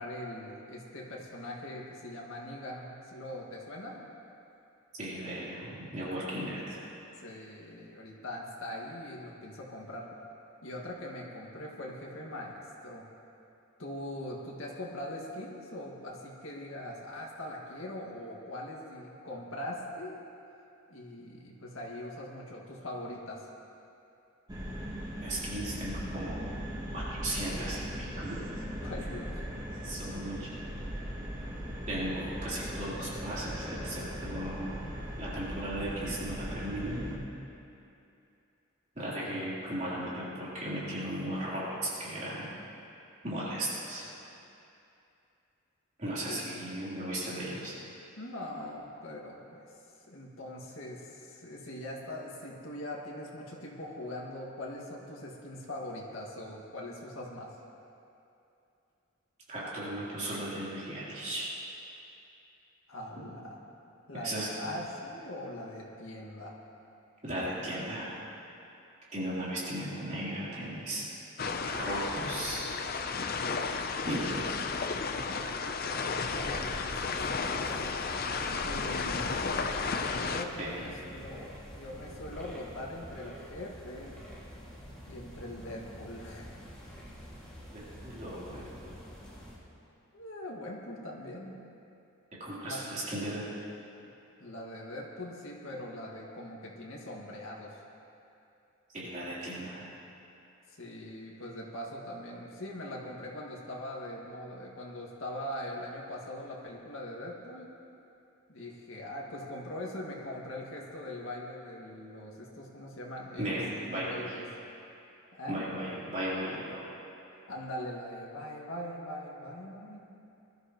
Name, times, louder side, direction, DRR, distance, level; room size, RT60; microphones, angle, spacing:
voice 1, 0.0-4.0 7.2-10.1 10.6-13.0 13.8-20.2 20.9-23.5 28.8-29.4 39.2-39.4 46.3-46.8 48.2-49.6 50.1-57.5 62.9-63.6 64.1-66.5 75.9-77.8 78.6-79.4 80.0-84.1 85.1-86.6 90.1-91.6 92.6-92.8 94.4-97.8 100.7-107.7 108.5-114.4 115.3-115.6 117.5-120.0, left 1 dB, 75° left, -2 dB, 2.0 m, -41 dB
voice 2, 5.0-6.8 25.2-26.5 26.9-28.6 29.8-30.5 31.9-34.9 35.2-37.1 39.0-42.5 43.2-44.1 46.0-47.7 59.5-61.4 63.2-63.3 64.2-64.7 67.2-68.2 69.1-71.0 71.6-72.8 74.1-74.4 80.6-80.9 87.7-88.7 92.4-93.4 98.9-99.9 113.4-114.4 115.5-116.9, right 1 dB, 35° right, -8 dB, 3.6 m, -36 dB
sound 1, 24.5-37.2, equal, 20° right, 1.4 m, -39 dB
sound 2, 71.4-80.5, left 4 dB, 45° left, 0.6 m, -33 dB
sound 3, 76.3-89.6, equal, 5° left, 2.2 m, -46 dB
21.0 x 13.0 x 3.1 m, 2.7 s
head